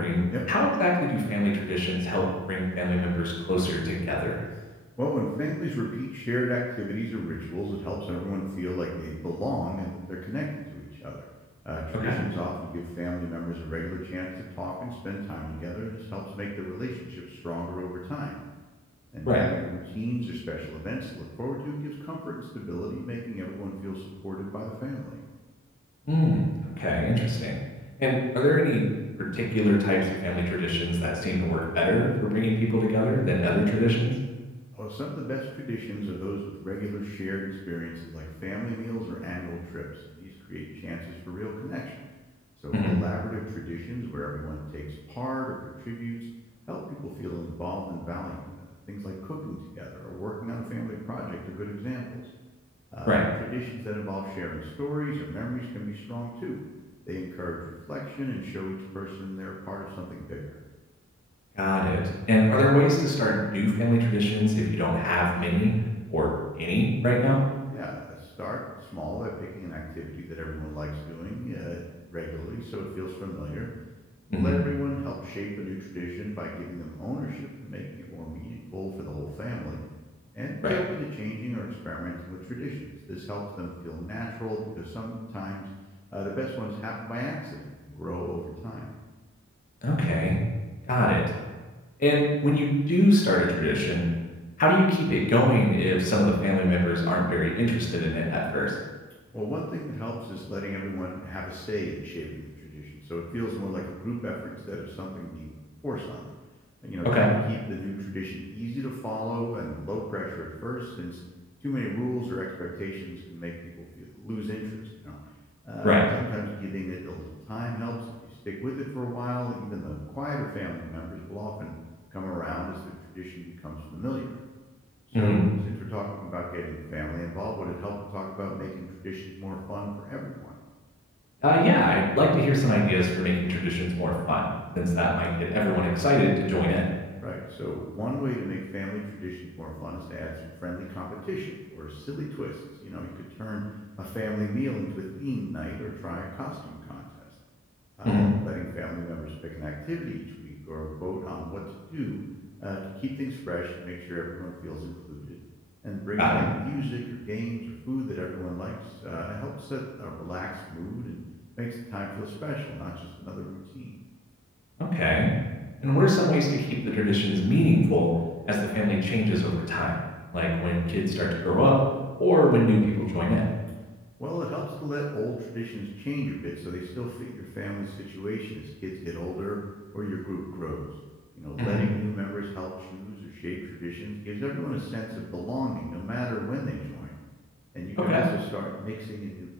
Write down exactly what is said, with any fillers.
Yep. How exactly do family traditions help bring family members closer together? Well, when families repeat shared activities or rituals, it helps everyone feel like they belong and they're connected to each other. Uh, Okay. Traditions often give family members a regular chance to talk and spend time together. This helps make the relationship stronger over time. And Right. having routines or special events to look forward to gives comfort and stability, making everyone feel supported by the family. Hmm. Okay. Interesting. And are there any particular types of family traditions that seem to work better for bringing people together than other traditions? Well, some of the best traditions are those with regular shared experiences like family meals or annual trips. These create chances for real connection. So, Hmm. collaborative traditions where everyone takes part or contributes help people feel involved and valued. Uh, Things like cooking together or working on a family project are good examples. Uh, Right. traditions that involve sharing stories or memories can be strong too. They encourage reflection and show each person they're part of something bigger. Got it. And are there ways to start new family traditions if you don't have many or any right now? Yeah, start small by picking an activity that everyone likes doing uh, regularly so it feels familiar. Let Hmm. everyone help shape a new tradition by giving them ownership and making it more meaningful for the whole family. And be Right. open to changing or experimenting with traditions. This helps them feel natural because sometimes uh, the best ones happen by accident and grow over time. Okay. Got it. And when you do start a tradition, how do you keep it going if some of the family members aren't very interested in it at first? Well, one thing that helps is letting everyone have a say in shaping the tradition, so it feels more like a group effort instead of something being forced on them. And, you know, try Okay. to keep the new tradition easy to follow and low pressure at first, since too many rules or expectations can make people feel, lose interest. You know, uh, Right. sometimes giving it a little time helps. If you stick with it for a while, even the quieter family members will often come around as the tradition becomes familiar. So, Hmm. since we're talking about getting the family involved, would it help to talk about making traditions more fun for everyone? Uh, yeah, I'd like to hear some ideas for making traditions more fun, since that might get everyone excited to join in. Right. So, one way to make family traditions more fun is to add some friendly competition or silly twists. You know, you could turn a family meal into a theme night or try a costume contest. Uh, Hmm. letting family members pick an activity each week or vote on what to do uh, to keep things fresh and make sure everyone feels included. And bringing Got it. in music or games or food that everyone likes uh, helps set a relaxed mood and makes the time feel special, not just another routine. Okay. And what are some ways to keep the traditions meaningful as the family changes over time? Like when kids start to grow up or when new people join in? Well, it helps to let old traditions change a bit so they still fit your family situation as kids get older or your group grows. You know, letting Hmm. new members help choose or shape traditions gives everyone a sense of belonging no matter when they join. And you can Okay. also start mixing in new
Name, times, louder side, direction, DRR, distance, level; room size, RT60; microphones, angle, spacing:
voice 1, 0.0-4.4 12.0-12.1 19.3-19.4 26.1-27.6 28.0-28.8 29.2-34.1 42.7-42.9 53.0-53.2 61.5-62.0 62.3-65.7 66.1-66.3 66.6-67.4 74.3-74.5 80.6-80.7 89.8-90.4 90.9-91.2 92.0-94.0 94.6-98.8 107.1-107.3 115.8-116.0 125.1-125.4 131.4-136.9 148.0-148.3 156.2-156.4 164.8-165.3 165.8-168.1 168.5-170.0 170.3-171.8 172.2-173.4 181.6-181.8 188.0-188.2, left 1 dB, 40° left, -2 dB, 1.1 m, -23 dB
voice 2, 5.0-11.3 11.6-18.4 19.1-25.2 34.7-42.0 42.6-46.2 46.7-52.2 52.9-56.6 57.1-60.4 67.7-73.7 74.3-79.8 80.3-85.7 86.1-88.9 99.3-105.5 105.8-106.2 106.8-111.2 111.6-115.2 115.6-121.7 122.1-124.3 125.1-130.5 137.2-147.1 148.0-152.2 152.6-155.4 155.8-161.2 161.6-163.9 174.2-179.6 179.9-180.9 181.4-187.1 187.7-189.5, equal, 10° left, -5 dB, 0.6 m, -34 dB
6.9 x 3.6 x 4.4 m, 1.2 s
head